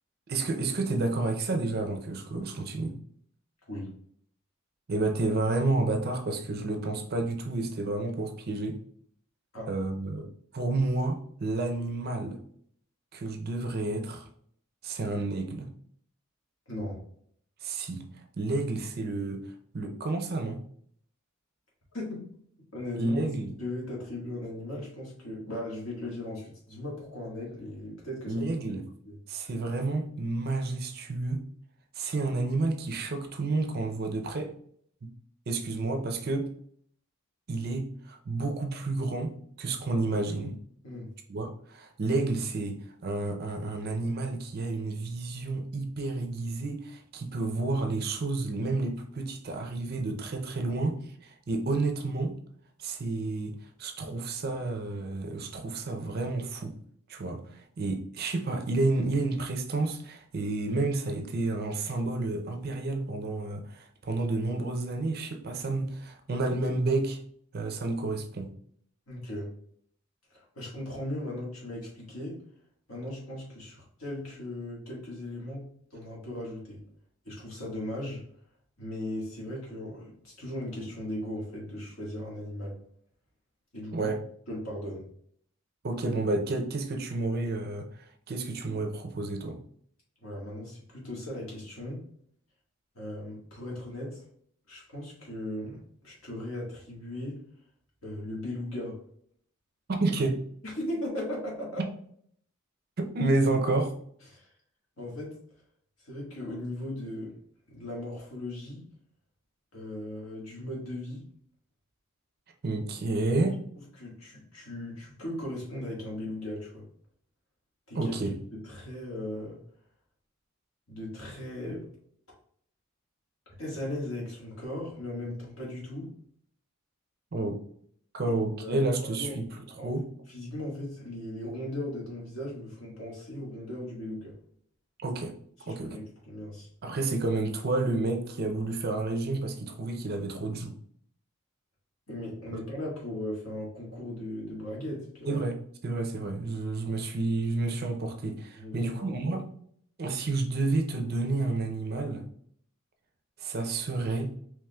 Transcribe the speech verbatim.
Est-ce que est-ce que tu es d'accord avec ça déjà avant que je, co- je continue? Oui. Eh ben t'es vraiment un bâtard parce que je le pense pas du tout et c'était vraiment pour te piéger. Ah, Euh, pour moi, l'animal que je devrais être, c'est un aigle. non. Si. L'aigle, c'est le, le... Comment ça, non? Honnêtement, si L'aigle, je devais t'attribuer un animal, je pense que... Bah, je vais te le dire ensuite. Dis-moi pourquoi un aigle et peut-être que ça va te l'aigle, donner. c'est vraiment majestueux. C'est un animal qui choque tout le monde quand on le voit de près. Excuse-moi, parce que il est beaucoup plus grand que ce qu'on imagine. Hmm. Tu vois, l'aigle, c'est un, un- un animal qui a une vision hyper aiguisée, qui peut voir les choses, même les plus petites, arriver de très très loin. Et honnêtement, c'est, je trouve ça, euh, je trouve ça vraiment fou, tu vois. Et je sais pas, il a une, il a une prestance, et même ça a été un symbole impérial pendant, euh, pendant de nombreuses années. Je sais pas, ça me- on a le même bec, euh, ça me correspond. Ok. Bah, je comprends mieux maintenant que tu m'as expliqué. Maintenant, je pense que sur quelques, quelques éléments, t'en as un peu rajouté. Et je trouve ça dommage. Mais c'est vrai que euh, c'est toujours une question d'ego, en fait, de choisir un animal. Et du coup, Ouais. je le pardonne. Ok, bon bah quel- qu'est-ce que tu m'aurais euh, qu'est-ce que tu m'aurais proposé toi? Voilà, maintenant, c'est plutôt ça la question. Euh, pour être honnête, je pense que je t'aurais attribué euh, le beluga. Ok, mais encore. En fait, c'est vrai qu'au niveau de la morphologie, euh, du mode de vie, Ok, je trouve que tu, tu, tu peux correspondre avec un beluga, tu vois. T'es ok, quelqu'un de très, euh, de très, très à l'aise avec son corps, mais en même temps pas du tout. ok, Et ok, euh, là je te suis vraiment, plus en- trop. physiquement, en fait, les, les rondeurs de ton visage me font penser aux rondeurs du beluga, Ok, si je ok, peux ok. m'exprimer ainsi. Après c'est quand même toi le mec qui a voulu faire un régime parce qu'il trouvait qu'il avait trop de joues. Oui, mais on n'est pas là pour euh, faire un concours de, de braguettes, C'est Pierrot. vrai, c'est vrai, c'est vrai. Je, je me suis, je me suis emporté. Mais du coup, Exactement. moi, si je devais te donner un animal, ça serait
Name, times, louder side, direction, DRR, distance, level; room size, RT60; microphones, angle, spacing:
voice 1, 0.3-3.0 4.9-8.8 9.7-12.4 13.1-14.3 14.8-15.7 17.6-18.0 18.4-19.4 19.7-20.6 22.9-23.5 28.3-28.8 29.3-31.4 31.9-34.5 35.5-36.5 37.5-40.6 41.3-52.4 52.8-56.7 57.1-67.2 67.5-68.5 83.9-84.2 85.8-89.6 99.9-100.4 103.0-103.9 112.6-113.6 117.9-118.4 127.3-127.6 128.1-129.5 129.8-130.1 135.0-135.3 135.7-136.0 136.8-140.7 145.3-149.4 150.0-152.3 153.4-154.3, right 2 dB, 45° right, 4 dB, 0.5 m, -30 dB
voice 2, 16.7-17.0 21.9-22.3 22.7-23.2 23.6-28.4 29.0-29.2 40.8-41.1 69.1-69.5 70.3-72.4 72.9-75.6 75.9-76.8 77.2-78.2 78.8-82.8 83.7-84.1 84.5-85.1 90.2-92.0 92.9-94.2 94.7-97.4 98.0-99.0 100.6-101.8 104.3-104.5 105.0-105.4 106.0-107.4 107.7-108.8 109.7-111.2 114.0-116.8 117.9-119.6 120.9-121.8 123.6-126.1 128.6-128.8 129.2-129.4 129.8-129.9 130.3-134.3 135.6-136.7 142.1-145.4 148.6-149.2, left 1 dB, 70° left, -3 dB, 1.5 m, -37 dB
4.8 x 3.1 x 2.2 m, 0.64 s
head